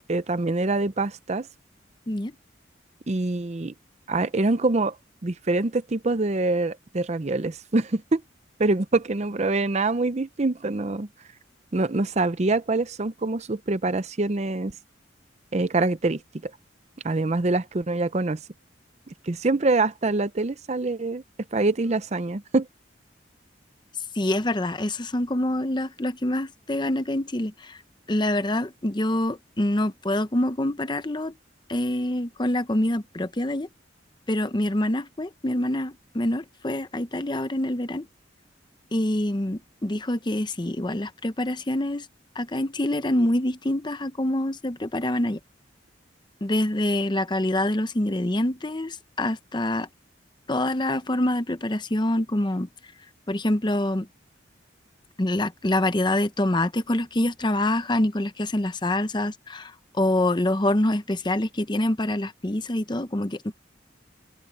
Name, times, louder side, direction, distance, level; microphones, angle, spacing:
voice 1, 0.1-1.5 3.1-3.7 4.1-5.0 5.2-8.2 8.6-11.1 11.7-14.7 15.5-16.5 17.0-18.4 19.2-21.2 21.5-22.7, right 2 dB, 35° right, 0.6 m, -25 dB
voice 2, 24.1-27.8 28.1-31.3 31.7-33.7 34.3-38.1 38.9-42.1 42.4-45.4 46.4-49.9 50.5-52.7 53.3-54.1 55.2-63.5, left 1 dB, 25° left, 0.8 m, -26 dB
head